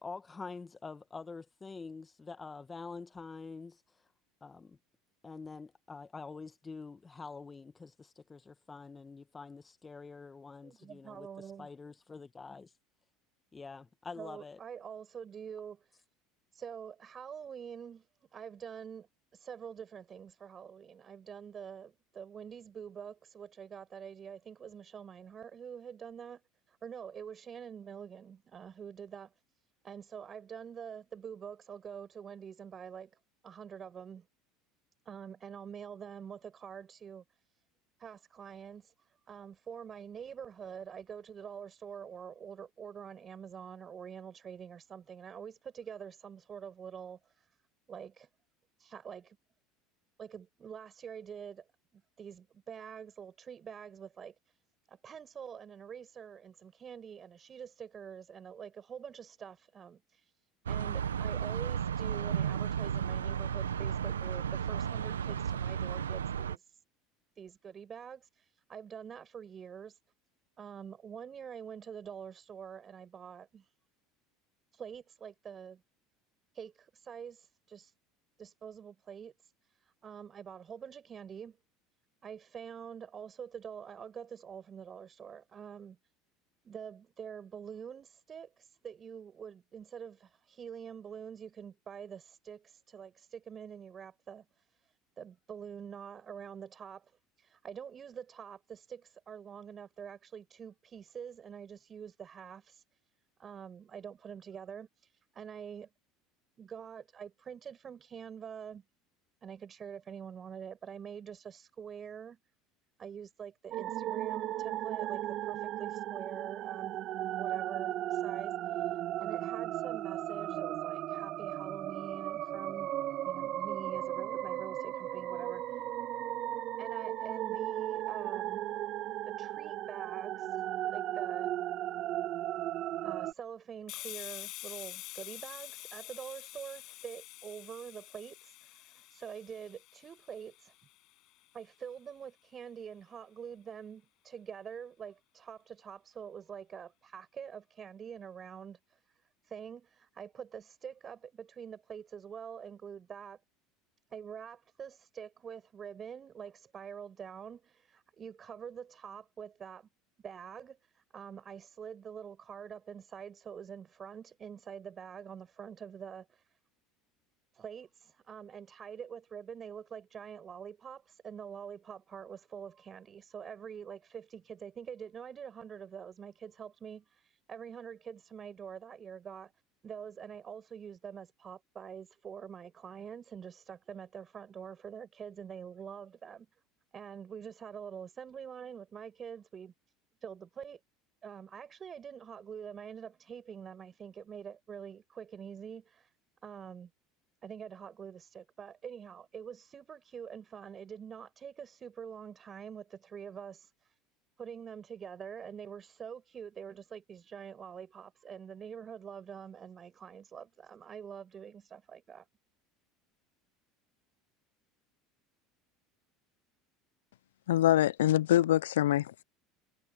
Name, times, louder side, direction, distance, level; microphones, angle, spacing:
voice 1, 0.0-3.8 4.4-4.8 5.2-11.3 11.6-12.7 13.5-14.6, left 4 dB, 20° left, 1.5 m, -46 dB
voice 2, 10.6-11.7 14.1-16.0 16.5-18.1 18.3-19.1 19.3-26.4 26.7-29.3 29.8-33.1 33.4-34.3 35.1-37.2 38.0-38.9 39.3-47.5 47.9-48.3 48.8-49.4 50.2-51.7 51.9-54.3 54.9-60.3 60.7-66.8 67.4-70.0 70.6-73.7 74.7-75.8 76.5-77.9 78.4-79.3 79.8-81.6 82.2-86.0 86.6-94.7 95.2-97.1 97.4-102.8 103.4-105.9 106.6-108.8 109.4-112.4 113.0-117.0 117.2-122.9 123.2-125.8 126.8-128.7 129.3-131.5 133.0-140.7 141.5-149.0 149.4-153.4 154.1-159.9 160.2-166.6 167.5-179.5 179.8-186.5 186.9-189.7 190.2-190.8 191.2-196.1 196.4-196.9 197.4-204.0 204.4-212.3, right 7 dB, 35° right, 7.3 m, -46 dB
sound 1, 60.7-66.6, right 8 dB, 85° right, 1.0 m, -33 dB
sound 2, 113.7-133.3, right 14 dB, 50° right, 1.7 m, -36 dB
Hiss, 133.9-141.3, left 18 dB, 60° left, 6.3 m, -47 dB
voice 3, 217.5-219.2, left 13 dB, 80° left, 0.4 m, -25 dB
hypercardioid pair, 75°, 0 cm